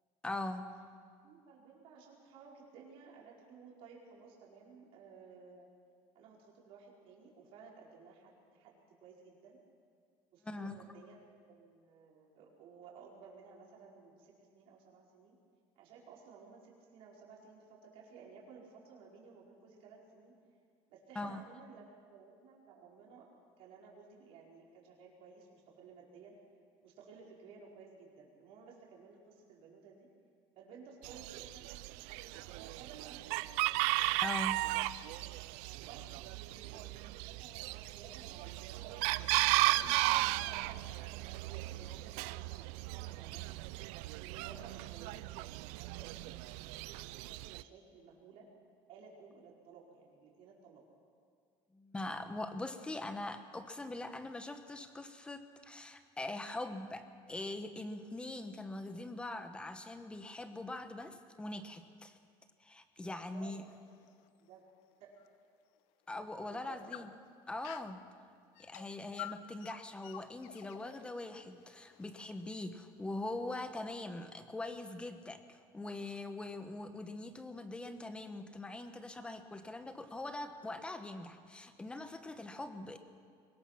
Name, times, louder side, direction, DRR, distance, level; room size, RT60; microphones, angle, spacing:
voice 1, 0.2-0.7 10.4-10.8 21.1-21.4 34.2-34.6 51.7-62.2 62.6-63.6 66.1-67.1 67.5-68.0 68.6-83.0, left 2 dB, 10° left, 8 dB, 1.1 m, -42 dB
voice 2, 1.2-5.7 6.1-9.6 10.3-11.2 11.4-15.4 15.7-20.3 20.9-23.3 23.6-26.3 26.8-30.1 30.5-33.2 35.2-39.0 39.7-43.5 44.2-46.3 46.8-48.4 48.9-50.8 63.0-63.6 64.4-64.6 65.0-65.1 66.5-66.8, right 5 dB, 60° right, -3 dB, 5.0 m, -56 dB
Chicken rooster, 31.0-47.6, right 18 dB, 85° right, 0.5 m, -35 dB
sound 1, 63.2-65.3 65.8-65.9 66.5-68.0 68.5-72.8, left 15 dB, 85° left, 0.8 m, -51 dB
23.5 x 20.0 x 6.0 m, 2.1 s
cardioid pair, 160°, 11 cm